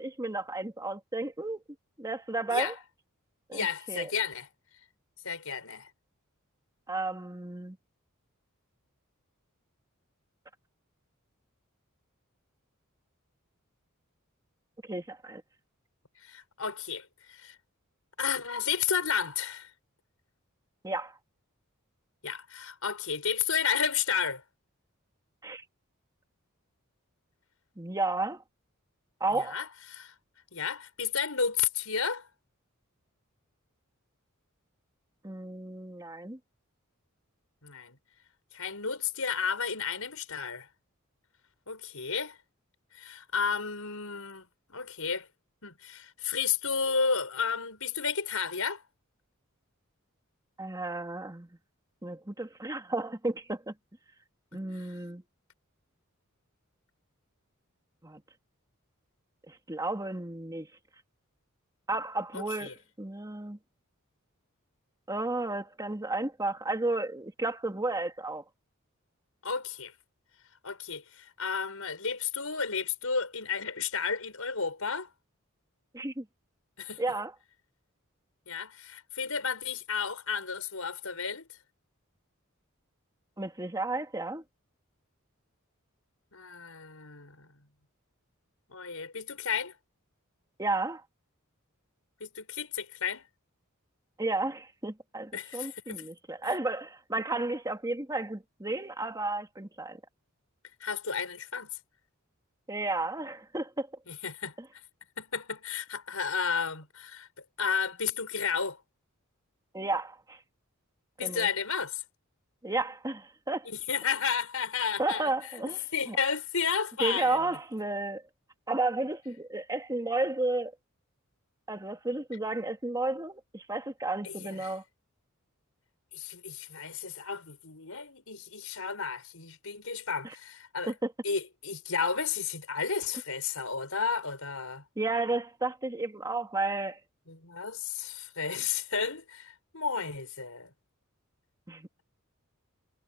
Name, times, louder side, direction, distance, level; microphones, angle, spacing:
voice 1, 0.0-1.6 2.0-2.7 3.5-4.1 6.9-7.8 14.8-15.4 20.8-21.1 25.4-25.6 27.8-28.4 29.2-29.6 35.2-36.4 50.6-51.5 52.0-53.7 54.5-55.2 58.0-58.2 59.5-60.7 61.9-63.6 65.1-68.4 75.9-76.3 77.0-77.3 83.4-84.4 90.6-91.0 94.2-100.0 102.7-103.9 109.7-110.4 111.2-111.5 112.6-113.7 115.0-116.2 117.0-118.2 118.7-120.7 121.7-124.8 130.2-130.4 130.9-131.1 135.0-137.0 141.7-141.9, right 2 dB, 15° right, 2.1 m, -32 dB
voice 2, 3.5-4.5 5.2-5.9 16.2-17.6 18.2-19.7 22.2-24.4 29.3-30.1 30.5-32.3 37.6-38.0 38.5-40.7 41.7-42.4 42.9-45.3 45.6-48.8 62.3-62.8 69.4-69.9 70.6-75.1 76.8-77.0 78.5-81.5 86.3-87.5 88.7-89.8 92.2-93.3 95.3-96.0 100.8-101.7 104.1-104.6 105.2-107.3 107.6-108.8 111.2-112.0 113.7-115.3 115.7-117.4 124.2-124.7 126.1-130.9 131.2-134.8 137.3-140.7, left 6 dB, 80° left, 5.4 m, -32 dB
head